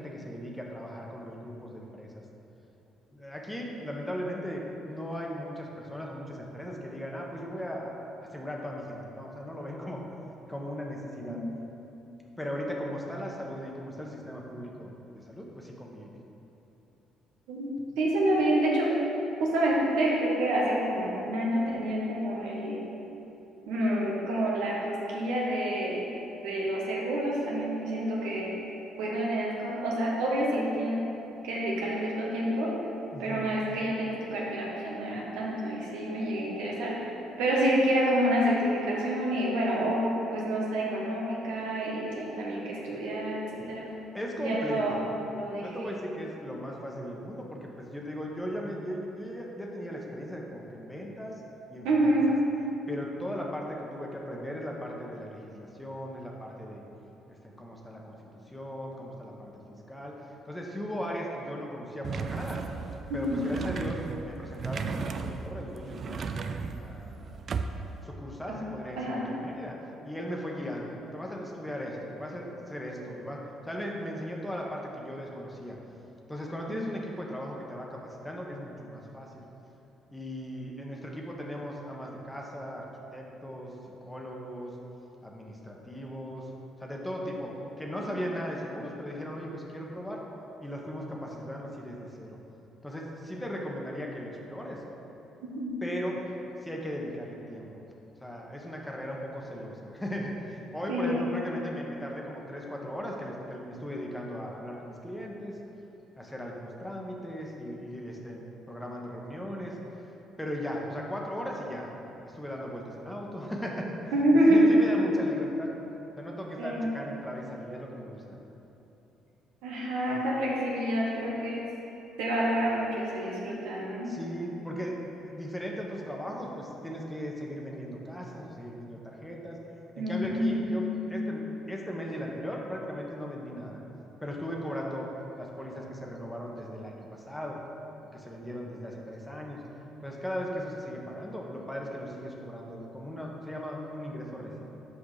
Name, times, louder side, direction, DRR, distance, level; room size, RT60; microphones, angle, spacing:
voice 1, 0.0-2.2 3.1-8.1 8.3-10.0 10.5-11.4 12.4-16.2 33.1-33.5 44.1-45.0 45.6-51.4 51.7-52.2 52.9-56.8 57.3-58.1 58.5-60.2 60.5-62.6 63.1-66.3 66.6-67.4 68.0-69.8 70.0-75.8 76.3-79.4 80.1-82.9 83.1-83.7 84.0-84.7 85.2-86.5 86.8-90.2 90.6-92.4 92.8-94.8 95.8-96.2 96.6-97.7 98.2-105.6 106.2-109.8 110.4-111.9 112.2-113.9 114.5-115.7 116.2-118.4 124.1-129.6 129.9-133.8 134.2-135.1 135.4-137.6 138.1-139.6 140.0-144.7, equal, 10° left, -1 dB, 1.2 m, -37 dB
voice 2, 17.5-18.9 19.4-22.8 23.7-26.0 26.4-28.6 29.0-31.0 31.4-32.7 33.2-37.0 37.4-43.9 44.4-45.0 45.3-45.9 51.8-52.4 63.1-63.5 68.5-68.6 69.0-69.3 76.7-76.8 95.5-95.8 100.9-101.3 114.1-114.7 116.6-117.0 119.6-121.7 122.2-124.1 130.0-130.9, right 1 dB, 80° right, -3 dB, 1.2 m, -28 dB
sound 1, 62.0-68.0, right 5 dB, 50° right, 0.4 m, -35 dB
6.1 x 5.1 x 5.0 m, 3.0 s
supercardioid pair, 65°, 0 cm